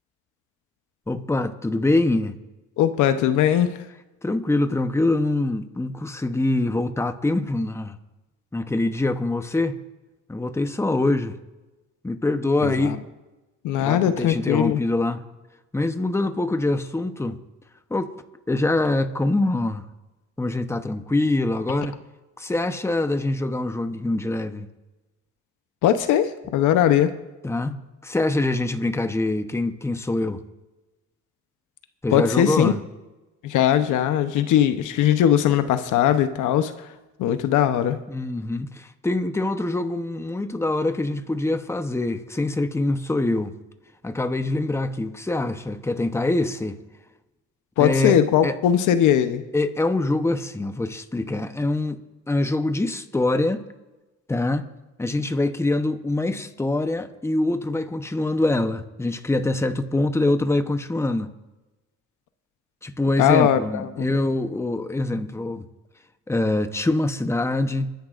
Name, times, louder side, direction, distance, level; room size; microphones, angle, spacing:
voice 1, 1.1-2.4 4.2-8.0 8.5-9.8 10.3-11.4 12.0-13.0 13.8-15.2 15.7-17.4 17.9-18.1 18.5-19.8 20.4-22.0 22.4-24.7 27.4-27.8 28.0-30.4 32.0-32.8 38.1-43.6 44.0-46.8 47.8-48.6 49.5-52.0 52.3-53.6 54.3-54.7 55.0-61.3 62.8-65.7 66.3-67.9, left 2 dB, 10° left, 0.8 m, -24 dB
voice 2, 2.8-3.7 12.6-13.0 13.6-14.8 25.8-27.1 32.1-32.7 33.4-36.7 37.2-38.0 47.8-49.4 63.2-64.1, left 10 dB, 90° left, 0.8 m, -20 dB
29.5 x 10.5 x 2.5 m
cardioid pair, 90°, 30 cm